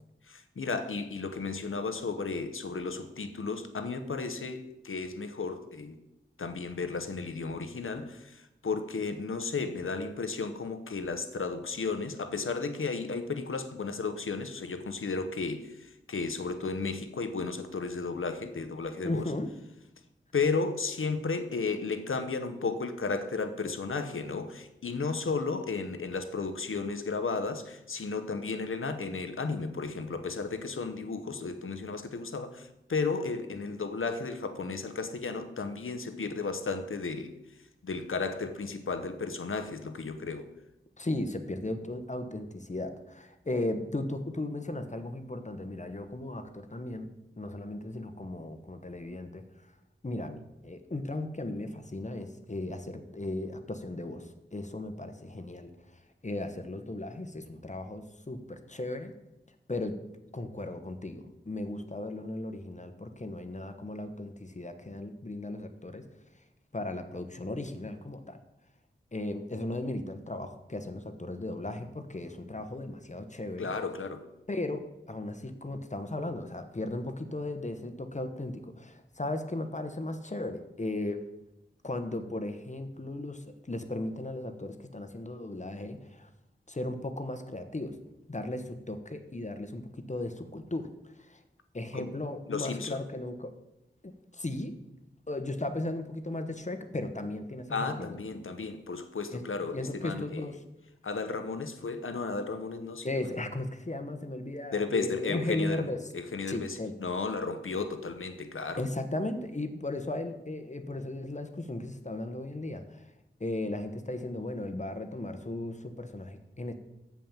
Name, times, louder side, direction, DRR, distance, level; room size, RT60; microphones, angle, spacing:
voice 1, 0.3-6.0 6.4-19.3 20.3-37.3 37.8-40.5 73.6-74.3 91.9-92.1 92.5-93.0 97.7-100.5 101.0-103.3 104.7-105.9 106.1-108.8, left 4 dB, 80° left, 8 dB, 0.9 m, -34 dB
voice 2, 19.0-19.5 41.0-47.1 47.4-49.4 50.0-59.1 59.7-59.9 60.3-66.0 66.7-68.4 69.1-73.7 74.5-81.2 81.8-86.3 86.7-88.0 88.3-91.4 91.7-93.5 94.0-94.7 95.3-98.6 99.3-99.4 99.7-100.6 103.0-106.0 106.5-106.9 108.8-113.1 113.4-116.7, left 2 dB, 35° left, 8 dB, 1.0 m, -36 dB
7.4 x 5.5 x 7.2 m, 0.90 s
wide cardioid pair, 50°, 21 cm